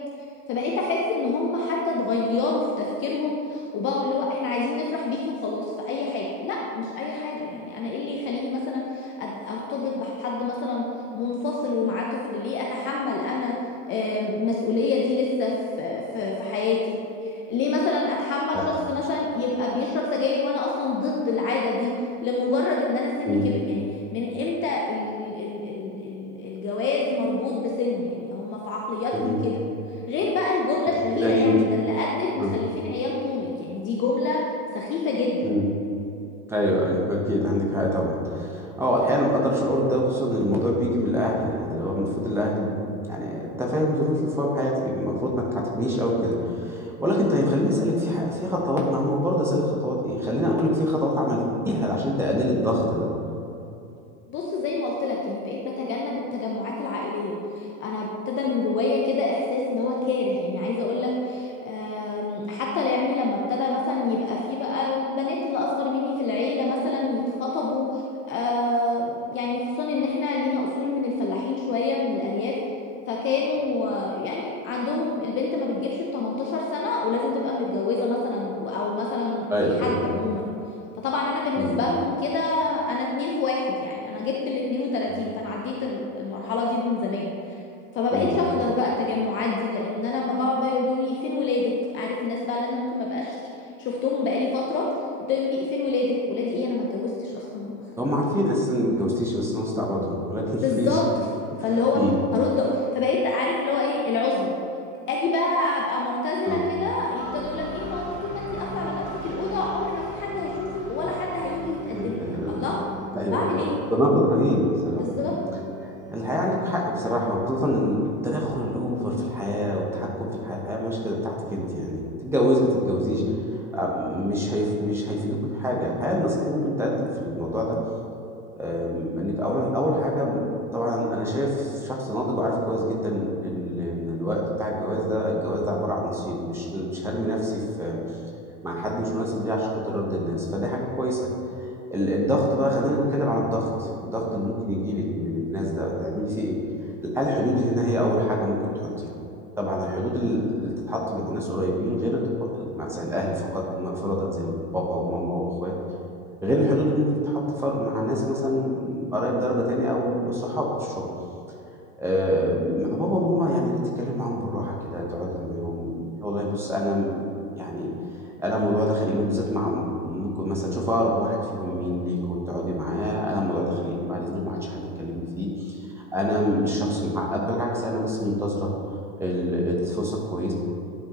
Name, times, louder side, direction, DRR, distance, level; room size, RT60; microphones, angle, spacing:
voice 1, 0.5-10.8 11.1-13.5 13.9-17.0 17.2-18.6 18.9-21.9 22.2-23.8 24.1-29.6 30.1-34.4 34.7-35.6 54.3-72.5 73.1-80.5 81.0-87.6 87.9-94.9 95.3-97.8 100.6-101.0 101.6-102.0 102.3-104.5 105.1-112.8 113.3-113.7 115.0-115.3, left 3 dB, 30° left, -2 dB, 0.6 m, -26 dB
voice 2, 31.1-31.5 32.4-32.5 35.4-35.7 36.5-42.8 43.1-53.1 79.5-80.0 81.6-81.8 85.1-85.2 88.1-88.4 98.0-101.0 101.9-102.2 106.4-106.6 111.9-112.6 113.1-115.4 115.8-127.8 128.6-130.4 130.7-138.0 138.6-141.3 141.6-146.6 147.0-149.1 149.6-155.7 156.4-161.1 162.0-167.3 167.5-167.9 168.4-178.7 179.2-180.5, equal, 5° right, -2 dB, 0.9 m, -25 dB
sound 1, 107.2-118.9, right 1 dB, 40° right, 1.6 m, -39 dB
11.0 x 4.3 x 2.9 m, 2.7 s
supercardioid pair, 135°, 43 cm